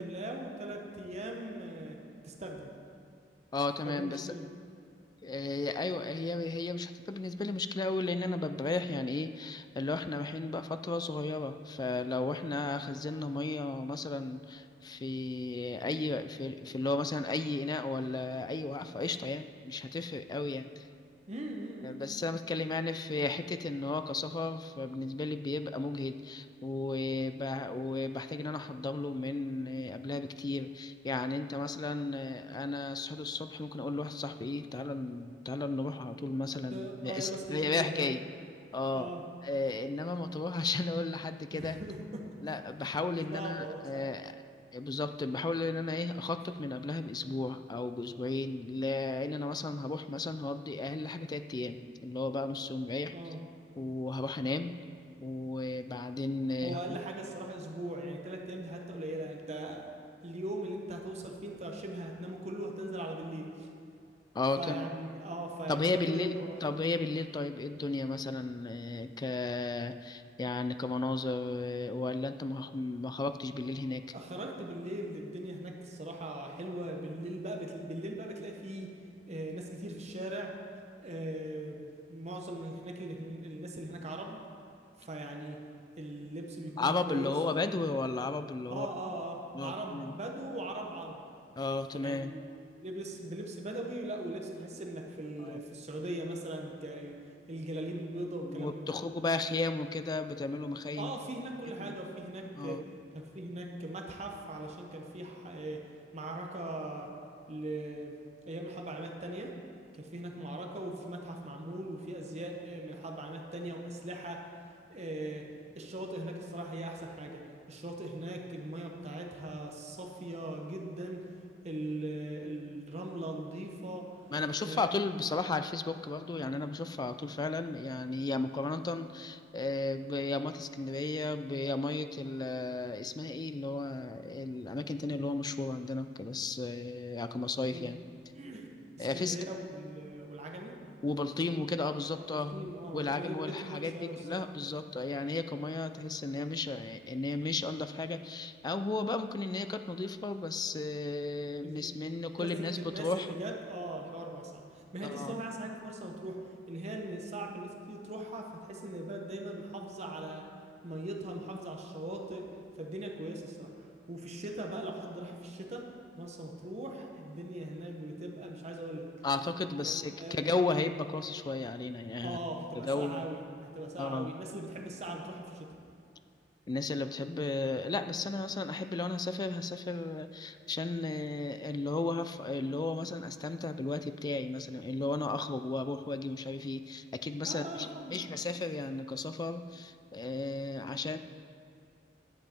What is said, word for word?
الله وثلاث ايام تستخدم. اه تمام بس آه ايوه هي هي مش هتبقى بالنسبه لي مشكله قوي لان انا ببقى رايح يعني ايه اللي هو احنا رايحين بقى فتره صغيره فلو احنا خزنا ميه مثلا في اي في, في اللي هو مثلا اي اناء ولا اي وقفه قشطه يعني مش هتفرق قوي يعني. امم بس انا بتكلم يعني في حته ان هو كسفر فبالنسبه لي بيبقى مجهد وب- وبحتاج ان انا احضر له من قبلها بكتير. يعني انت مثلا انا صحيت الصبح ممكن اقول لواحد صاحبي ايه تعالى تعالى نروح على طول مثلا اه يلا اس- رايح اسكندريه. جاي. اه اه آه، انما ما تروح عشان اقول لحد كده لا بحاول ان انا صعبه اه صعبه. آه، بالظبط بحاول ان انا ايه اخطط من قبلها باسبوع او باسبوعين لان انا مثلا هروح مثلا هقضي اقل حاجه تلات ايام اللي هو بقى نص يوم رايح اه وهروح انام وبعدين هو اقل هروح. حاجه الصراحه اسبوع، يعني ثلاث ايام دي حتى قليله. انت اليوم اللي انت هتوصل فيه انت شبه هتنامه كله، هتنزل على بالليل. اه تمام. فيعني اه طب فيعني هي بالليل اسكندريه. طب هي بالليل طيب ايه الدنيا مثلا آه، ك يعني كمناظر آه، ولا انت ما ما خرجتش بالليل هناك؟ خرجت بالليل، الدنيا هناك الصراحة حلوة. بالليل بقى بتل... بالليل بقى بتلاقي فيه آه، ناس كتير في الشارع. آه، معظم اللي هناك اللي... الناس اللي هناك عرب. فيعني اللبس بيكون عرب اللي هو كويس و... بدوي ولا عرب اللي هو اه اه اه اه عرب تمام. بدو وعرب عرب. اه تمام. يعني لبس بلبس بدوي، لا ولبس تحس انك في ال... في السعودية مثلا، ك... الجلاليب البيضاء والكلام ده. وبتخرجوا بقى خيام وكده بتعملوا اه مخيم؟ في هناك كل حاجة، وفي هناك اه كان في هناك متحف علشان كان في ح- آه، معركة لأيام الحرب العالمية التانية. كان في هناك معركة وفي متحف معمول وفي أزياء آه، من الحرب العالمية التانية وأسلحة. آه، الشواطئ هناك الصراحة هي أحسن حاجة. الشواطئ هناك المياه بتاعتها صافية جدا. ال- الرملة نظيفة. ما انا بشوفها على طول بصراحه على الفيسبوك برضو يعني انا بشوفها على طول فعلا يعني هي مقارنه آه، بميه اسكندريه بميه ال- آه، اسمها ايه اللي هو الاماكن التانية اللي هو مشهور عندنا ك- بس آه، يعني كمصايف يعني آه، في اسكندرية اسك- وال- والعجمي. وبلطيم وكده اه بالظبط اه بلطيم اه بلطيم والعجم بلطيم والحاجات وحشة دي أوي لا الصراحة. بالظبط يعني هي كميه تحس ان هي مش ان هي مش انضف حاجه او هو بقى ممكن ان هي كانت نظيفه بس آه، مش من كل بس الناس الناس اللي بتروح. جت اه الحوار بقى صعب. ما هي دي الصراحه اه احسن حاجه في مرسى مطروح، ان هي ان صعب الناس كتير تروحها، فتحس ان البلد دايما محافظه على ميتها، محافظه على الشواطئ. فالدنيا كويسه الصراحه. وفي الشتاء بقى لو حد راح في الشتاء مرسى مطروح، الدنيا هناك بتبقى مش عايز اقول لك. اعتقد بس ك- كجو اه هيبقى قاسي شويه علينا يعني اه هتبقى ساقعه كجو. قوي، هتبقى ساقعه قوي. اه الناس اللي بتحب الساعه بتروحها في الشتاء. الناس اللي بتحب لا بس انا مثلا احب لو انا هسافر هسافر عشان آه، اللي هو هف... اللي هو مثلا استمتع بالوقت بتاعي مثلا اللي هو انا اخرج واروح واجي مش عارف ايه اكيد اه مثلا اه مش فاهمك. مش هسافر يعني كسفر آه، عشان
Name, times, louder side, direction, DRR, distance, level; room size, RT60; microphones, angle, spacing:
voice 1, 0.0-2.7 3.8-4.5 21.3-22.0 36.7-38.1 38.9-39.2 41.5-42.2 43.3-44.1 53.1-53.4 56.6-59.9 60.2-63.7 64.6-66.6 74.1-78.9 79.3-80.5 81.0-84.4 85.0-85.6 85.9-87.3 88.7-91.2 92.0-92.4 92.8-97.2 97.5-98.9 101.0-102.8 103.1-105.8 106.1-107.1 107.5-108.1 108.5-109.5 109.9-114.4 114.9-115.5 115.7-117.4 117.7-121.2 121.6-124.2 124.6-124.9 137.7-137.9 138.4-138.7 139.0-140.7 142.3-144.4 151.6-152.0 152.4-156.4 156.7-160.5 160.8-162.5 162.8-165.9 166.2-169.1 169.8-170.5 172.2-175.7 187.4-188.2, right 1 dB, 40° right, 2 dB, 1.0 m, -40 dB
voice 2, 3.5-4.3 5.2-20.8 21.8-38.2 38.7-39.1 39.4-41.8 42.4-44.3 44.7-53.1 53.8-54.8 55.2-57.0 64.3-64.9 65.7-74.1 86.8-88.9 89.5-90.1 91.6-92.3 95.4-95.6 98.4-101.1 101.8-101.9 102.6-102.8 124.3-138.0 139.0-139.4 141.0-142.6 142.9-153.3 155.0-155.4 169.2-172.4 172.7-173.3 174.0-174.3 176.7-191.2, left 3 dB, 25° left, 11 dB, 0.3 m, -34 dB
11.0 x 7.4 x 4.4 m, 2.4 s
head